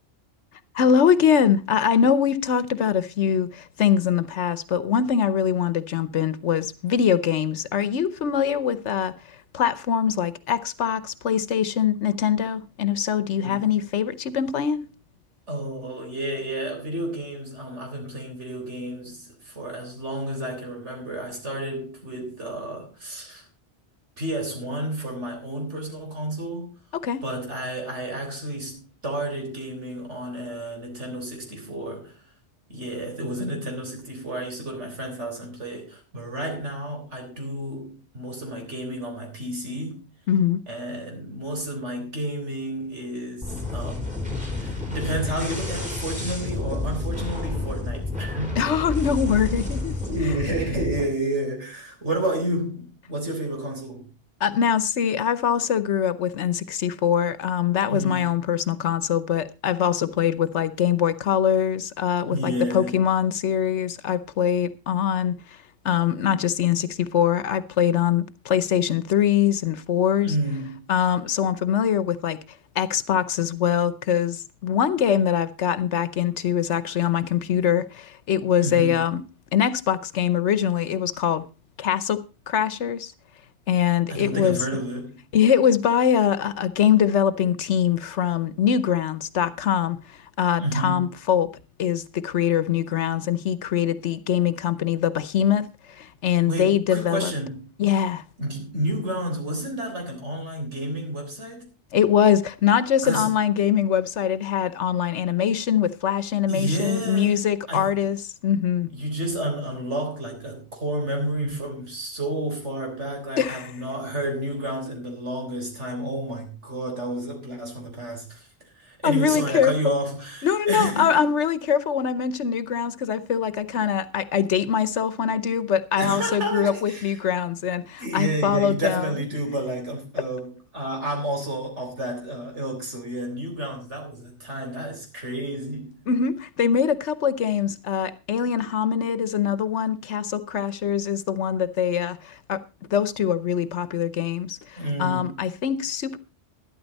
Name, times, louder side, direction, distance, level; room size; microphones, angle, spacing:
voice 1, 0.7-14.8 27.0-27.2 40.3-40.6 48.6-50.0 54.4-65.3 65.8-70.3 70.9-72.4 72.7-79.2 79.5-81.4 81.8-82.2 82.5-83.1 83.7-84.6 85.3-91.5 91.8-97.3 97.8-98.2 101.9-108.2 108.4-108.9 113.4-113.7 119.0-119.7 120.4-129.1 136.1-142.6 142.9-146.2, left 8 dB, 85° left, 1.1 m, -23 dB
voice 2, 15.5-23.5 24.2-26.8 27.2-32.2 32.7-40.0 40.7-48.7 49.4-49.8 50.1-54.1 57.9-58.3 62.3-63.0 70.2-70.9 78.6-79.1 84.1-85.2 90.6-91.1 96.4-97.7 98.4-101.7 103.0-103.4 106.5-108.0 108.9-118.5 118.8-121.3 126.0-127.2 128.0-136.0 144.8-145.4, right 1 dB, 85° right, 4.0 m, -30 dB
sound 1, 43.4-51.0, left 2 dB, 5° right, 3.6 m, -30 dB
12.5 x 11.5 x 4.1 m
omnidirectional pair, 1.2 m